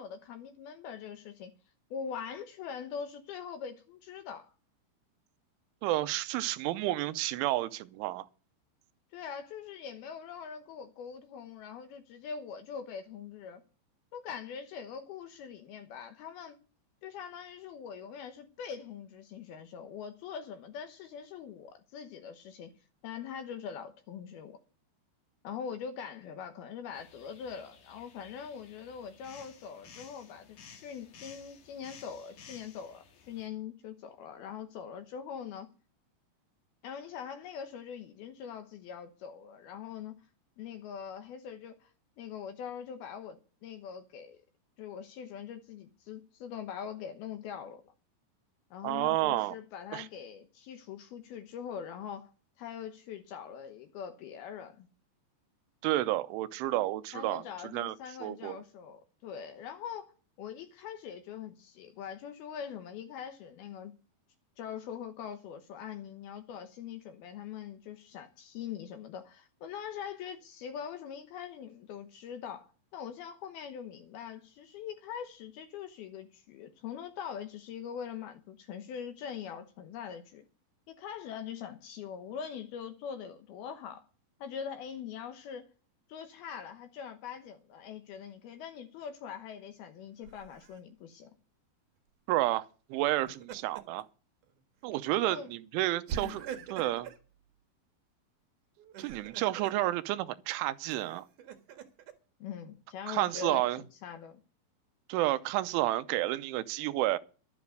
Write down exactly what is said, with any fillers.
我的 commit member 这个事情，我完全都是最后被通知的。呃，这什么莫名其妙的情况？对啊，就是也没有任何人跟我沟通，然后就直接我就被通知。我感觉整个故事里面吧，他们就相当于是我永远是被通知型选手，我做什么，但事情是我自己的事情，但是他就是老通知我。然后我就感觉吧，可能是把他得罪了。然后反正我觉得我教后走了之后吧，就去今今年走了，去年走了，去年就走了。然后走了之后呢，然后你想他那个时候就已经知道自己要走了。然后呢，那个黑 Sir 就那个我教授就把我那个给，就是我系主任就自己自自动把我给弄掉了嘛。然后就是把他给剔除出去之后，然后他又去找了一个别人。对的，我知道，我知道，之前说过。三个教授，对，然后我一开始也觉得很奇怪，就是为什么一开始那个教授会告诉我说，啊，你你要做好心理准备，他们就是想踢你什么的。我当时还觉得奇怪，为什么一开始你们都知道？但我现在后面就明白了，其实一开始这就是一个局，从头到尾只是一个为了满足程序正义而存在的局。一开始他就想踢我，无论你最后做的有多好。他觉得，哎，你要是做差了，他正儿八经的，哎，觉得你可以，但你做出来，他也得想尽一切办法说你不行。是啊，我也是这么想的。那我觉得你们这个教授，对，就你们教授这样就真的很差劲啊。嗯，看似好像，对啊，看似好像给了你一个机会，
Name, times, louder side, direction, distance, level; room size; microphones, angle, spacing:
voice 1, 0.0-1.5 1.9-4.5 9.1-13.6 14.1-16.6 17.0-22.7 23.0-24.6 25.4-35.7 36.8-40.2 40.6-41.9 42.2-44.4 44.8-47.8 48.7-52.3 52.6-54.9 57.1-60.1 60.4-63.9 64.6-80.5 80.9-84.0 84.4-85.7 86.1-91.3 95.2-95.5 96.1-96.4 102.4-103.6 104.0-104.4, left 7 dB, 70° left, 2.5 m, -43 dB
voice 2, 5.8-8.3 48.8-49.5 49.9-50.1 55.8-57.4 57.7-58.0 58.2-58.6 92.3-94.1 94.8-97.1 99.0-101.3 103.1-103.8 105.1-107.2, right 16 dB, 85° right, 3.2 m, -30 dB
sound 1, 26.9-33.5, left 6 dB, 55° left, 2.8 m, -55 dB
Laughter, 90.2-90.8 93.1-94.0 94.4-94.6 96.1-97.2 98.8-99.8 100.9-102.1, right 8 dB, 60° right, 2.4 m, -43 dB
12.0 x 10.5 x 6.3 m
omnidirectional pair, 5.4 m